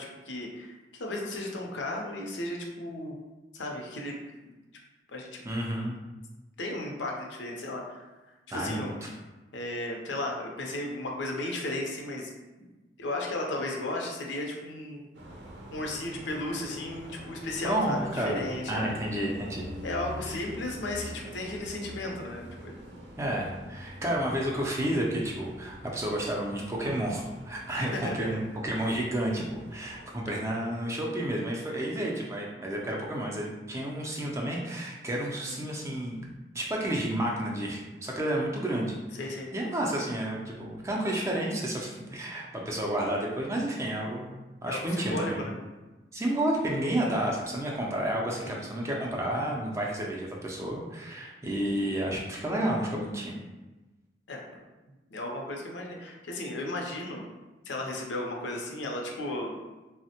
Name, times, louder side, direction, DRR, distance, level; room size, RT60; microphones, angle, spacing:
voice 1, 0.0-3.2 3.5-4.2 4.4-4.5 5.1-5.4 6.6-8.0 8.5-8.9 9.5-12.3 13.0-15.1 15.7-19.0 19.8-22.7 27.7-28.4 35.4-35.5 39.2-39.5 42.1-42.2 44.6-45.5 48.4-48.6 54.3-54.4 55.1-57.2 57.6-59.6, left 1 dB, 85° left, 0 dB, 0.6 m, -35 dB
voice 2, 5.4-6.0 8.5-9.1 17.6-19.7 20.3-20.4 23.2-39.2 39.5-45.5 46.1-53.4, right 1 dB, 15° right, -2 dB, 0.4 m, -31 dB
Seedy Motel, 15.1-30.1, equal, 75° right, 0.5 m, -45 dB
3.4 x 2.0 x 2.8 m, 1.1 s
head